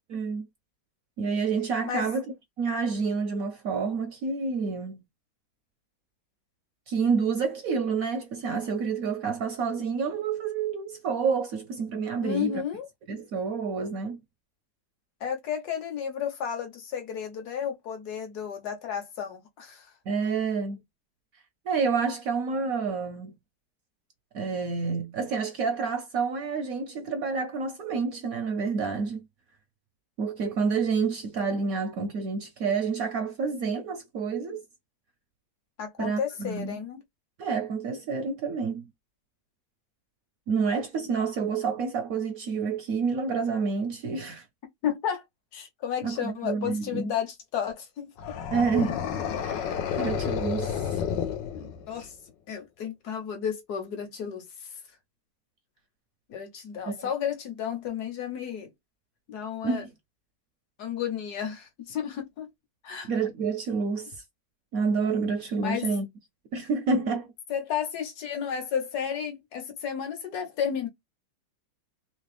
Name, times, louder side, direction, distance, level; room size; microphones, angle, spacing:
voice 1, 0.1-0.4 1.2-2.2 2.6-5.0 6.9-12.6 13.1-14.2 20.1-20.8 21.6-23.4 24.3-29.2 30.2-34.6 36.0-36.8 37.4-38.9 40.5-44.5 46.0-47.1 48.5-49.0 49.4-49.6 50.0-51.0 56.9-57.1 59.6-59.9 63.0-64.2 64.7-66.1 66.5-67.3, right 5 dB, 70° right, 0.8 m, -28 dB
voice 2, 12.2-12.9 15.2-19.9 35.8-37.0 44.8-45.2 45.5-48.6 49.9-50.1 51.9-52.1 52.5-54.7 56.3-58.7 59.3-59.8 60.8-62.5 62.8-63.1 65.6-65.9 67.5-70.9, left 8 dB, 65° left, 1.4 m, -32 dB
sound 1, 48.2-52.0, left 8 dB, 90° left, 1.4 m, -30 dB
3.2 x 2.9 x 3.2 m
omnidirectional pair, 1.9 m